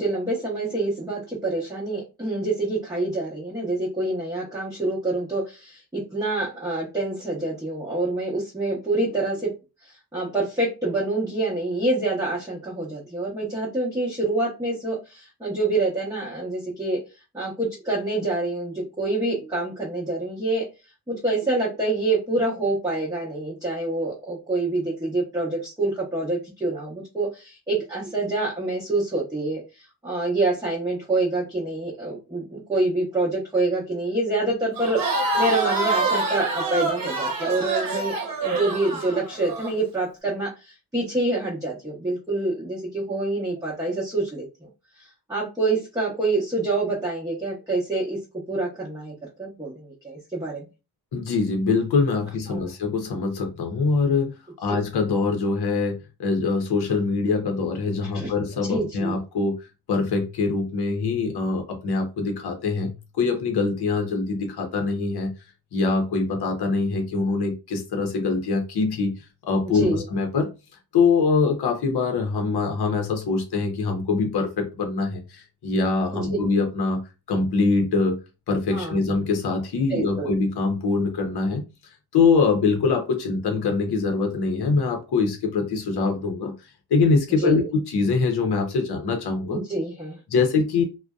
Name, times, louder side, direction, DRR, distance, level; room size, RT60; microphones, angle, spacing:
voice 1, 0.0-9.5 10.1-17.0 17.3-20.7 21.1-44.7 45.3-48.2 48.5-49.1 49.4-50.7 52.5-52.7 58.1-58.3 58.7-59.1 69.7-70.0 76.3-76.4 78.7-79.0 79.9-80.3 87.4-87.7 89.5-90.2, right 2 dB, 10° right, -6 dB, 0.7 m, -26 dB
Crowd, 34.8-39.7, right 3 dB, 60° right, 0.8 m, -26 dB
voice 2, 51.1-54.3 54.6-59.6 59.9-62.9 63.2-65.3 65.7-69.1 69.5-70.5 70.9-77.0 77.3-78.2 78.5-81.6 82.1-86.5 86.9-89.6 90.3-90.8, left 4 dB, 70° left, 3 dB, 0.7 m, -23 dB
2.5 x 2.1 x 2.3 m, 0.28 s
wide cardioid pair, 105°, 40 cm